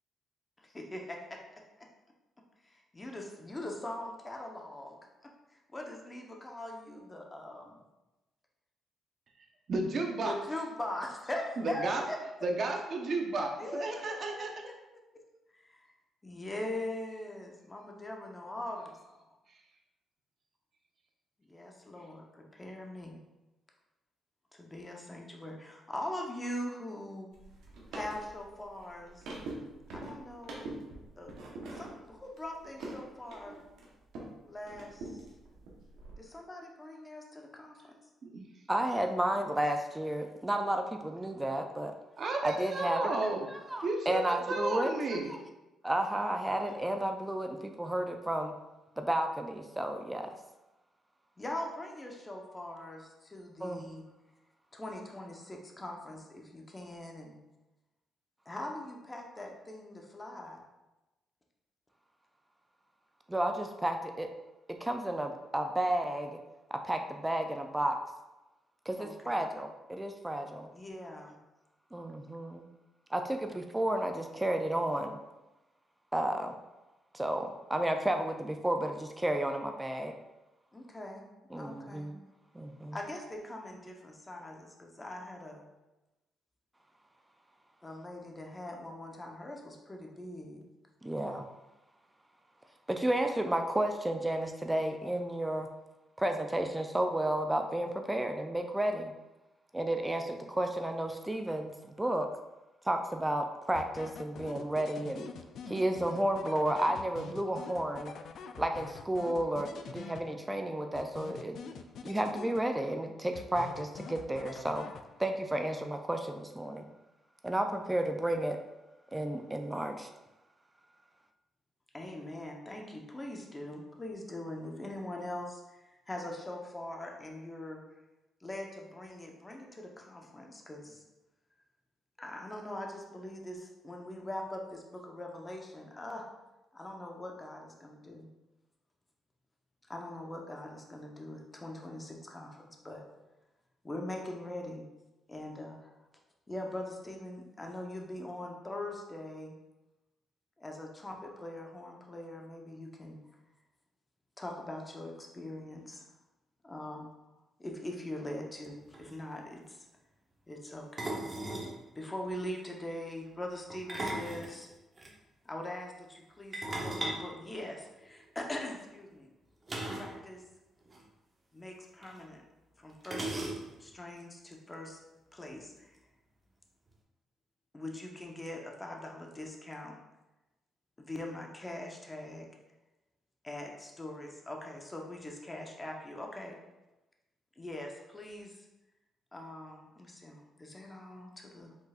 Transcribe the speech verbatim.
You the you the song catalog. What does Neva call you? The um the jukebox. The jukebox. the gospel the gospel jukebox. Yes, Mama Deborah know all them songs. Yes, Lord, prepare me to be a sanctuary. All of you who have shofars, I don't know uh, some, who brought their shofar last. Did somebody bring theirs to the conference? I had mine last year. Not a lot of people knew that, but I, I did have it, and I blew it. Me. Uh huh. I had it and I blew it, and people heard it from the balcony. So yes. Y'all bring your shofars to the mm. twenty twenty-six conference if you can. And how do you pack that thing to fly? No, I just packed it. It it comes in a, a bag. I packed the bag in a box because it's okay. fragile. It is fragile. Yeah. Mm-hmm. I took it before and I just carried it on. Uh, so I mean, I've traveled with it before, but it just carry on in my bag. Okay. Mm-hmm. Okay. Mm-hmm. I guess they come in different sizes because I had a a lady that had one one time. Hers was pretty big. Yeah. But you answered my question, Janice, today in your presentation so well about being prepared and make ready. And it answered the question. I know Stephen's book talks about practice and being ready, and he is a horn blower. I never blew a horn like in school or didn't have any training with that. So it, you have to be ready, and it takes practice to get there. So thank you for answering my question this morning. And I'll prepare to bring it in, in March. Amen. Thank you. Please do. Please do. And if anyone else has a shofar and you're led to bring it, bring it to the conference, because I don't know. I just believe this when we wrap up this book of Revelation. Uh, I don't know what God is going to do. I don't know what God is going to do at twenty twenty-six conference, but we're making ready. And uh, yeah, Brother Stephen, I know you'll be on Thursday as a trumpet player, horn player. Maybe you can talk about your experience um, if if you're led to. If not, it's it's okay. Before we leave today, Brother Stephen says, I would ask that you please support my book. Yes, excuse me. Practice makes permanent, from first strains to first place, which you can get a five dollar discount via my cash tag at Stories. Okay, so we just cash app you. Okay. Yes, please. Um, let me see. Is that on to the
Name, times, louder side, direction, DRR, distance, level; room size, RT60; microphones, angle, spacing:
voice 1, 0.6-1.4 1.8-1.9 2.7-5.3 5.7-7.8 10.2-12.2 13.6-15.2 15.5-15.9 16.2-19.2 21.5-23.2 24.5-27.3 27.9-29.2 29.9-30.7 31.2-31.3 31.7-33.5 34.4-35.2 36.2-38.0 51.4-54.0 54.7-57.4 58.5-60.6 69.0-69.4 70.7-71.4 80.7-81.3 81.5-82.1 82.9-85.6 87.8-90.6 121.9-127.8 128.4-131.0 132.2-136.3 136.7-138.3 139.9-143.0 143.8-144.9 145.3-145.9 146.5-149.5 150.6-153.2 154.4-156.1 156.6-157.1 157.6-159.8 160.5-161.3 161.6-164.7 165.4-169.3 169.9-170.4 171.5-172.4 172.8-173.4 173.8-175.0 175.3-175.9 177.7-180.0 181.0-182.5 183.4-186.6 187.6-188.6 189.3-191.8, left 1 dB, 20° left, 1 dB, 0.8 m, -42 dB
voice 2, 9.7-10.3 11.6-12.0 12.4-14.7 38.2-38.4 42.2-43.5 43.8-45.3, right 2 dB, 50° right, 2 dB, 0.8 m, -33 dB
sound 1, 27.3-34.4 34.7-36.1, right 2 dB, 85° right, 1.0 m, -45 dB
voice 3, 38.7-41.9 42.4-43.2 43.5-44.9 45.3-45.4 45.8-48.5 49.0-50.3 53.6-53.9 63.3-64.3 64.8-66.4 66.8-68.0 68.9-70.7 71.9-72.7 73.1-75.2 76.1-76.5 77.1-80.1 81.5-82.2 82.5-83.0 91.0-91.5 92.9-95.7 96.2-99.1 99.7-102.3 102.8-105.3 105.7-108.1 108.6-111.6 112.0-114.9 115.2-116.8 117.4-118.6 119.1-120.1, right 1 dB, 10° right, 5 dB, 0.3 m, -32 dB
sound 2, 103.8-110.6 110.9-113.0 113.4-115.4, left 6 dB, 65° left, 0.3 m, -46 dB
sound 3, 158.7-158.8 158.9-159.2 161.0-161.8 163.7-165.1 166.5-168.2 169.7-170.2 170.4-170.5 170.9-171.0 172.0-172.1 173.0-173.9, right 1 dB, 30° right, 1.0 m, -37 dB
5.2 x 3.8 x 2.4 m, 1.0 s
cardioid pair, 90°, 0 cm